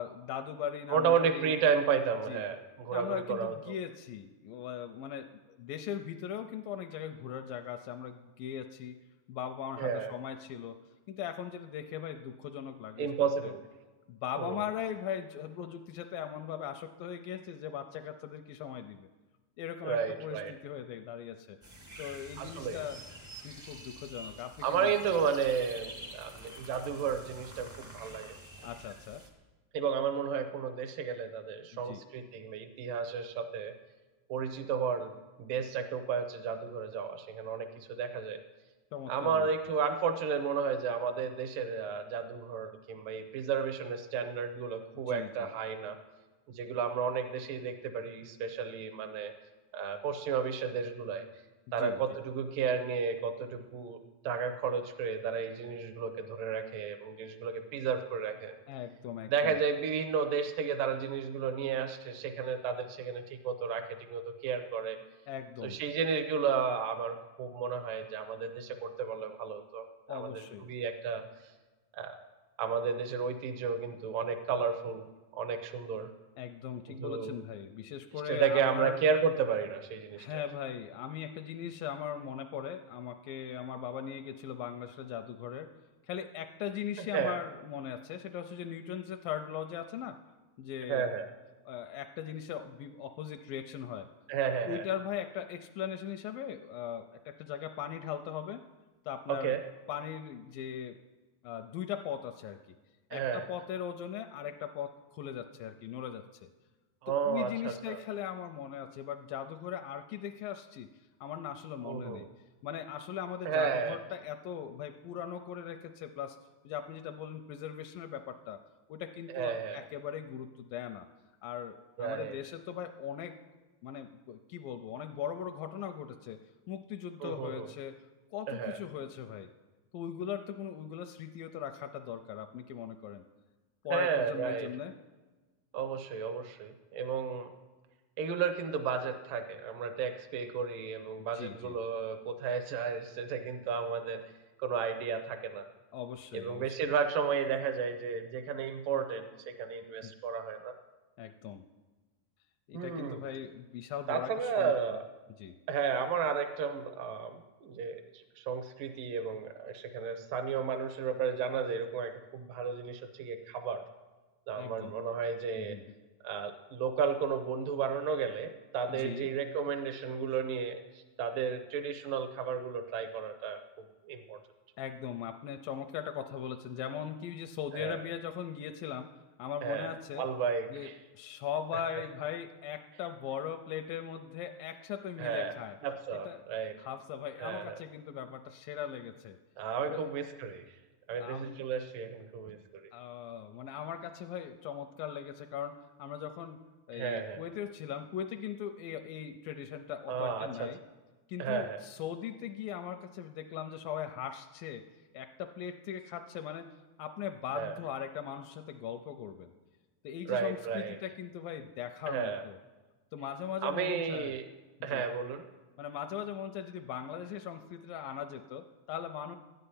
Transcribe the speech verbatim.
আ দাদু বাড়ি, নানু মোটামুটি বাড়ি ফ্রি টাইম পাইতাম। জি। হ্যাঁ, আমরা ঘোরাঘুরি করা কিন্তু হতো। গিয়েছি। ওয়া মানে দেশের ভিতরেও কিন্তু অনেক জায়গায় ঘোরার জায়গা আছে। আমরা গিয়েছি। বাবা-মার হাতে হ্যাঁ। সময় ছিল। কিন্তু এখন যেটা দেখে ভাই দুঃখজনক লাগে সেটা হচ্ছে ইম্পসিবল। হুম। বাবা-মারাই ভাই য প্রযুক্তির সাথে এমনভাবে আসক্ত হয়ে গিয়েছে যে বাচ্চা-কাচ্চাদের কি সময় দিবে? এরকম একটা রাইট, রাইট। পরিস্থিতি হয়ে দে দাঁড়িয়েছে। তো এই আসলেই। জিনিসটা কিন্তু খুব দুঃখজনক। আপনি কি আমার মনে কিন্তু করেন? মানে আ জাদুঘর জিনিসটা খুব ভাল লাগে। আচ্ছা, আচ্ছা। এবং আমার মনে হয় কোন দেশে গেলে তাদের জি। সংস্কৃতি কিংবা ইতিহাসের সাথে পরিচিত হওয়ার বেস্ট একটা উপায় হচ্ছে জাদুঘরে যাওয়া। সেখানে অনেক কিছু দেখা যায়। চমৎকার আমার একটু বলেছেন। আনফরচুনেট মনে হয় যে আমাদের দেশের আ জাদুঘর কিংবা এই প্রিজার্ভেশন এর স্ট্যান্ডার্ড গুলো খুব জি, একটা জি। হাই না। যেগুলো আমরা অনেক দেশেই দেখতে পারি স্পেশালি মানে আ পশ্চিমা বিশ্বের দেশগুলায়। জি, তারা জি। কতটুকু কেয়ার নিয়ে, কতটুকু টাকা খরচ করে তারা এই জিনিসগুলোকে ধরে রাখে এবং জিনিসগুলোকে প্রিজার্ভ করে রাখে। একদম, দেখা একদম। যায় বিভিন্ন দেশ থেকে তারা জিনিসগুলো নিয়ে আসছে। সেখানে তাদের সেখানে ঠিকমতো রাখে, ঠিকমতো কেয়ার করে। তো একদম। সেই জিনিসগুলা আমার খুব মনে হয় যে আমাদের দেশে করতে পারলে ভালো হতো। আমাদের অবশ্যই। খুবই একটা আ আমাদের দেশের ঐতিহ্য কিন্তু অনেক কালারফুল, অনেক সুন্দর। একদম ঠিক কিন্তু বলেছেন ভাই। বিশেষ করে সেটাকে আমরা আমার কেয়ার করতে পারি না সেই জিনিসটার। হ্যাঁ ভাই, আমি একটা জিনিস আমার মনে পড়ে। আমাকে আমার বাবা নিয়ে গেছিল বাংলাদেশের জাদুঘরে। খালি একটা জিনিসই হ্যাঁ, আমার মনে আছে। সেটা হচ্ছে যে নিউটনস এর থার্ড ল যে আছে না? যে হ্যাঁ, হ্যাঁ। আ একটা জিনিসের বি অপোজিট রিঅ্যাকশন হয়। হ্যাঁ, হ্যাঁ, হ্যাঁ। ওইটার ভাই একটা এক্সপ্লেনেশন হিসাবে আ একটা, একটা জায়গায় পানি ঢালতে হবে। তো আপনার ওকে। পানির যে আ দুই টা পথ আছে আরকি। একটা হ্যাঁ। পথের ওজনে আরেকটা পথ খুলে যাচ্ছে আরকি, নড়ে যাচ্ছে। তো ও ওই আচ্ছা, আচ্ছা। জিনিসটাই খালি আমার মনে আছে। বাট জাদুঘরে আর কি দেখে আসছি, আমার না আসলে হুম, মনে হুম। নেই। মানে আসলে আমাদের হ্যাঁ, জাদুঘরটা এত ভাই পুরানো করে রেখেছে প্লাস ওই যে আপনি যেটা বললেন প্রিজার্ভেশন এর ব্যাপারটা, ওইটা কিন্তু হ্যাঁ, হ্যাঁ। একেবারেই গুরুত্ব দেয় না। আর আমাদের রাইট। দেশে তো ভাই অনেক মানে ব কি বলবো? অনেক বড়, বড় ঘটনাও ঘটেছে। মুক্তিযুদ্ধ হুম, হুম, হুম। হয়েছে, কত হ্যাঁ। কিছু হয়েছে ভাই। তো ওইগুলার তো কোনো ওইগুলার স্মৃতিও তো রাখাটা দরকার। আপনি কি মনে করেন? পরের হ্যাঁ, প্রজন্মের রাইট। জন্যে? অবশ্যই, অবশ্যই। এবং এগুলোর কিন্তু বাজেট থাকে। আমরা ট্যাক্স পে করি এবং জি, বাজেট জি। গুলো কোথায় যায় সেটা কিন্তু আমাদের কোনো আইডিয়া থাকে না। অবশ্যই, এবং অবশ্যই। বেশিরভাগ সময়ই দেখা যায় যে যেখানে ইম্পোর্টেন্ট সেখানে ইনভেস্ট করা হয় না। একদম। এটা হুম, কিন্তু ভাই বিশাল বড় একটা তাছাড়া সমস্যা। জি। হ্যাঁ, আমার আরেকটা আ যে সংস্কৃতি এবং আ সেখানে স্থানীয় মানুষের ব্যাপারে জানা যায় এরকম একটা খুব ভালো জিনিস হচ্ছে গিয়ে খাবার। তো আমার একদম। মনে হয় যে হুম, হুম। আ লোকাল কোনো বন্ধু বানানো গেলে তাদের জি। যে রিকমেন্ডেশন গুলো নিয়ে তাদের ট্র্যাডিশনাল খাবারগুলো ট্রাই করাটা খুব ইম্পোর্টেন্ট। একদম। আপনি চমৎকার একটা কথা বলেছেন। যেমন কি ওই যে সৌদি হ্যাঁ, আরবিয়া যখন গিয়েছিলাম, আমার মনে হ্যাঁ, আছে আলবাইক। যে সবাই ভাই একটা বড় প্লেটের মধ্যে একসাথে মিলে হ্যাঁ, খায়। আচ্ছা, এটা রাইট। হাফসা ভাই আমার হ্যাঁ, কাছে কিন্তু ব্যাপারটা সেরা লেগেছে। আমি এটা খুব মিস করি। আমি আম দেশে চলে আসছি এখন খুব মিস করি। আ মানে আমার কাছে ভাই চমৎকার লেগেছে। কারণ আমরা যখন এই হ্যাঁ, হ্যাঁ। কুয়েতেও ছিলাম, কুয়েতে কিন্তু এই এই ট্র্যাডিশন টা ও অত একটা আচ্ছা, নাই। আচ্ছা। কিন্তু হ্যাঁ, হ্যাঁ। সৌদিতে গিয়ে আমার কাছে দেখলাম যে সবাই হাসছে। একটা প্লেট থেকে খাচ্ছে মানে আপনি বাধ্য হ্যাঁ, আরেকটা মানুষের সাথে গল্প করবেন। তো এই যে রাইট, রাইট। সংস্কৃতিটা কিন্তু ভাই দেখার হ্যাঁ, মতো। তো মাঝে, মাঝে আমি মন চায় জি। হ্যাঁ, বলুন। মানে মাঝে, মাঝে মন চায় যদি বাংলাদেশের সংস্কৃতিটা আনা যেত তাহলে মানুষ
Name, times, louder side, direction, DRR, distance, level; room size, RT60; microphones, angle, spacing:
voice 1, 0.0-1.6 2.3-2.4 2.9-9.0 9.3-10.8 11.1-13.1 13.4-13.5 14.1-19.1 19.6-21.6 22.0-23.0 23.4-25.2 28.6-29.2 31.8-32.0 38.9-39.5 45.1-45.5 51.8-52.0 58.7-59.6 65.3-65.8 70.1-70.7 76.4-79.0 80.2-85.7 86.0-90.2 90.6-91.1 91.7-94.1 94.6-98.6 99.1-99.6 99.9-101.0 101.4-102.6 103.1-106.5 107.1-110.9 111.2-112.3 112.6-116.4 116.7-118.6 118.9-121.1 121.4-123.4 123.8-126.4 126.7-128.0 128.3-129.5 129.9-133.2 133.8-134.9 141.3-141.8 145.9-146.9 150.0-150.1 151.2-151.6 152.7-155.0 155.4-155.6 164.6-164.9 165.6-165.8 168.9-169.3 174.8-179.1 179.4-180.3 180.7-185.8 186.2-186.4 186.8-189.4 189.9-190.1 191.1-191.6 192.9-196.6 196.9-200.8 201.3-204.8 205.1-206.7 207.0-209.5 210.0-212.6 213.1-214.4 214.8-215.0 215.8-219.4, left 9 dB, 85° left, 6 dB, 2.3 m, -39 dB
voice 2, 0.9-3.8 9.8-10.1 13.0-13.6 14.4-14.6 19.8-20.5 22.4-22.9 24.6-28.4 29.7-33.7 34.3-35.1 35.4-38.4 39.1-46.0 46.5-49.3 49.7-51.3 51.7-54.0 54.2-58.5 59.3-65.0 65.6-71.2 71.9-72.2 72.6-75.1 75.3-76.1 77.0-77.4 78.3-80.4 87.0-87.4 90.9-91.3 94.3-94.8 99.3-99.6 103.1-103.5 107.0-108.0 111.8-112.3 113.5-114.0 119.3-119.8 122.0-122.4 127.2-127.7 128.5-128.8 133.9-134.7 135.7-137.5 138.2-144.2 144.6-145.7 146.3-150.8 152.7-153.2 154.1-155.0 155.7-163.8 164.5-165.8 166.2-170.8 171.2-173.6 174.0-174.4 177.7-178.0 179.6-180.9 185.2-185.5 185.8-186.7 187.4-187.8 189.6-190.6 191.1-192.9 196.9-197.4 200.1-200.7 201.4-201.8 207.5-207.8 210.3-211.0 212.1-212.4 213.6-214.5 214.8-215.5, right 6 dB, 75° right, 7 dB, 2.4 m, -33 dB
sound 1, 21.6-29.3, right 1 dB, 40° right, 0.4 m, -48 dB
12.5 x 6.7 x 9.8 m, 1.2 s
omnidirectional pair, 4.1 m